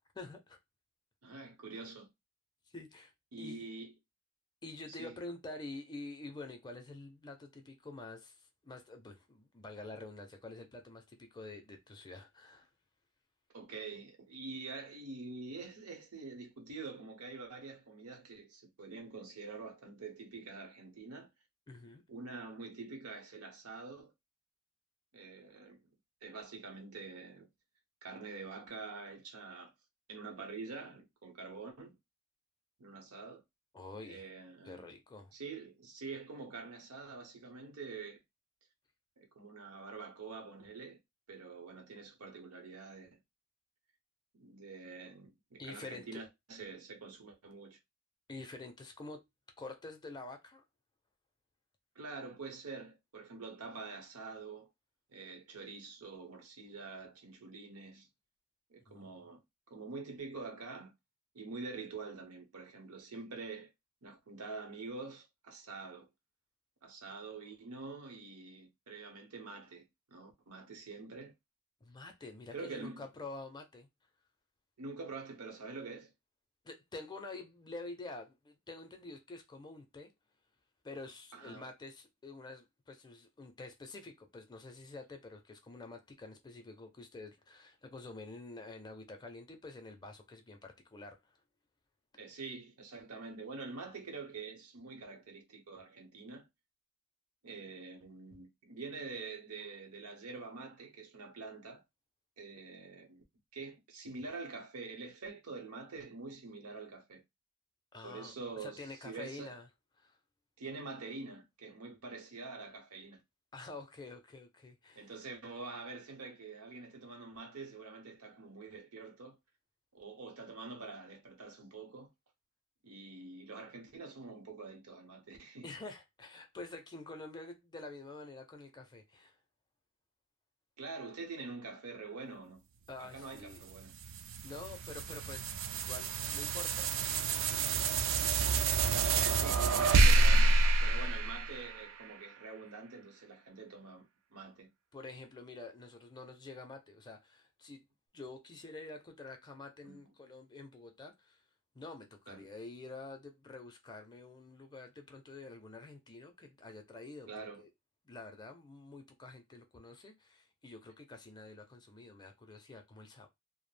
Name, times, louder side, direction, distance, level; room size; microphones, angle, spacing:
voice 1, 0.1-0.6 2.7-3.1 3.4-3.7 4.6-12.7 21.7-22.0 33.7-34.3 34.6-35.3 45.6-46.2 48.3-49.3 49.6-50.6 58.9-59.0 71.8-73.9 76.6-80.1 80.8-91.2 107.9-109.7 110.0-110.2 113.5-115.1 125.6-129.4 132.9-133.6 134.4-137.0 141.0-141.2 144.9-147.8 148.1-151.4 151.7-157.3 157.6-157.7 158.0-163.3, left 2 dB, 20° left, 0.4 m, -48 dB
voice 2, 1.2-2.1 3.3-3.9 4.9-5.2 13.5-21.3 22.1-24.1 25.1-25.9 26.2-27.5 28.0-29.7 30.1-32.0 32.8-33.4 34.0-34.8 35.3-38.2 39.2-41.0 41.3-43.2 44.3-47.8 52.0-54.7 55.1-58.1 58.7-59.4 59.7-60.9 61.3-63.7 64.0-66.1 66.8-71.3 72.5-73.1 74.8-76.1 81.3-81.7 92.2-96.5 97.4-101.8 102.4-103.2 103.5-107.2 108.0-109.6 110.6-113.2 114.9-119.4 119.9-122.1 122.8-125.7 130.8-132.6 133.0-133.9 139.0-144.7 149.8-150.0 152.3-152.4 157.3-157.6, right 4 dB, 85° right, 0.8 m, -46 dB
sound 1, 133.5-142.1, right 3 dB, 60° right, 0.3 m, -28 dB
2.3 x 2.0 x 3.1 m
head